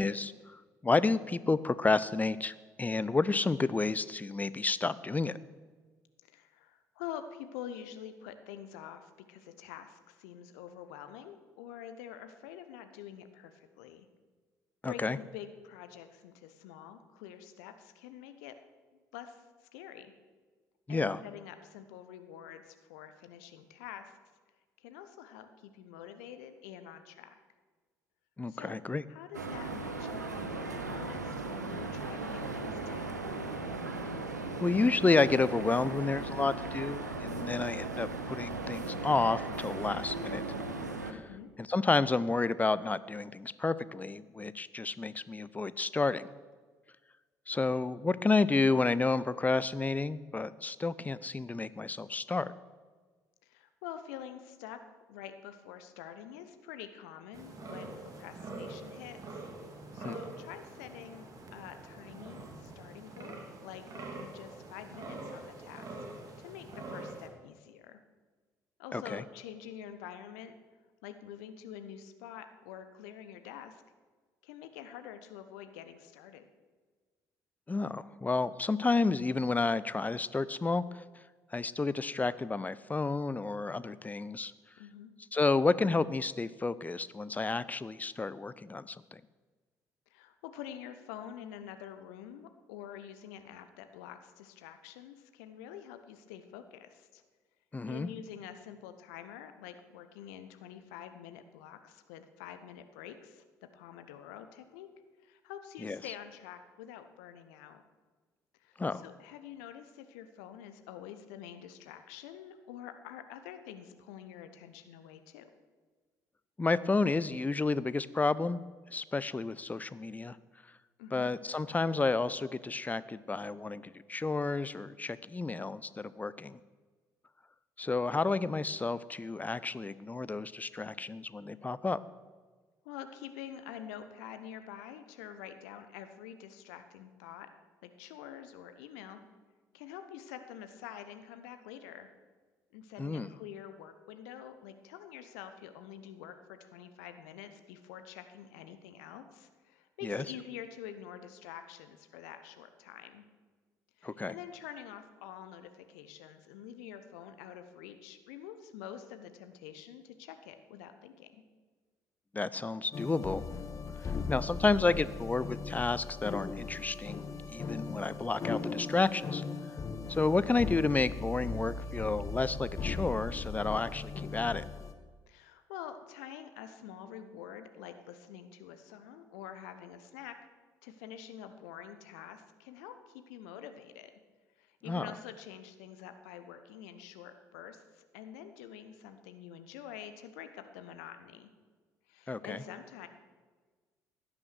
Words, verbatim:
Is why do people procrastinate and what are some good ways to maybe stop doing it? Well, people usually put things off because a task seems overwhelming or they're afraid of not doing it perfectly. Okay. Breaking big projects into small, clear steps can make it less scary. And Yeah. setting up simple rewards for finishing tasks can also help keep you motivated and on track. Okay, So, great. how does that match up with what you've noticed when you try to get things done? Well, usually I get overwhelmed when there's a lot to do, and then I end up putting things off until the last minute. hmm And sometimes I'm worried about not doing things perfectly, which just makes me avoid starting. So, what can I do when I know I'm procrastinating, but still can't seem to make myself start? Well, feeling stuck right before starting is pretty common when procrastination hits. So Hmm. try setting a tiny starting goal, like just five minutes on the task, to make the first step easier. Also, Okay. changing your environment, like moving to a new spot or clearing your desk, can make it harder to avoid getting started. Oh, well, sometimes even when I try to start small, I still get distracted by my phone or other things. Mhm. So, what can help me stay focused once I actually start working on something? Well, putting your phone in another room or using an app that blocks distractions can really help you stay focused. And Mm-hmm. using a simple timer, like working in twenty-five minute blocks with five minute breaks, the Pomodoro technique, helps you stay Yes. on track without burning out. So, Oh, have you noticed if your phone is always the main distraction, or are other things pulling your attention away too? my phone is usually the biggest problem, especially with social media. hmm But sometimes I also get distracted by wanting to do chores or check email instead of working. So, how do I get myself to actually ignore those distractions when they pop up? Well, keeping a notepad nearby to write down every distracting thought, like chores or email, can help you set them aside and come back later. And setting a Hmm. clear work window, like telling yourself you'll only do work for twenty-five minutes before checking anything else, makes it Yes. easier to ignore distractions for that short time. And Okay. then turning off all notifications and leaving your phone out of reach removes most of the temptation to check it without thinking. That sounds doable. Now, sometimes I get bored with tasks that aren't interesting, even when I block out the distractions. So, what can I do to make boring work feel less like a chore so that I'll actually keep at it? Well, tying a small reward like listening to a song or having a snack to finishing a boring task can help keep you motivated. You can Oh, also change things up by working in short bursts and then doing something you enjoy to break up the monotony. And okay. sometimes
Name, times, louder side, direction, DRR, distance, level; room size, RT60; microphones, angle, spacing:
voice 1, 0.0-5.4 14.8-15.2 20.9-21.2 28.4-29.0 34.6-40.4 41.1-41.2 41.6-46.3 47.5-52.5 60.0-60.2 68.9-69.2 77.7-81.0 81.5-84.5 85.3-89.2 97.7-98.1 105.8-106.0 108.8-109.0 116.6-118.6 118.9-120.4 121.1-126.6 127.8-132.0 143.0-143.3 150.0-150.2 154.0-154.3 162.3-163.4 164.0-169.4 170.1-174.6 184.9-185.1 192.3-192.6, left 3 dB, 20° left, 16 dB, 0.6 m, -31 dB
voice 2, 6.3-14.1 14.8-18.5 19.1-19.4 19.7-20.1 20.9-24.2 24.8-27.4 28.5-28.8 29.1-33.1 41.1-41.5 53.4-54.8 55.1-59.5 59.9-68.0 68.8-70.5 71.0-73.8 74.4-76.5 84.8-85.1 90.1-97.2 97.9-103.4 103.7-104.9 105.2-107.8 108.6-115.5 121.0-121.3 132.8-137.5 137.8-139.2 139.7-142.1 142.7-153.2 154.0-161.4 164.1-164.4 175.3-180.4 180.8-184.1 184.6-191.5 192.1-193.1, left 10 dB, 70° left, 9 dB, 1.0 m, -47 dB
sound 1, 29.3-41.1, right 3 dB, 85° right, 0.8 m, -37 dB
sound 2, 57.3-67.3, right 2 dB, 40° right, 2.9 m, -45 dB
sound 3, 162.9-174.9, left 4 dB, 40° left, 1.3 m, -38 dB
17.0 x 9.8 x 6.3 m, 1.4 s
figure-of-eight pair, 50°, 9 cm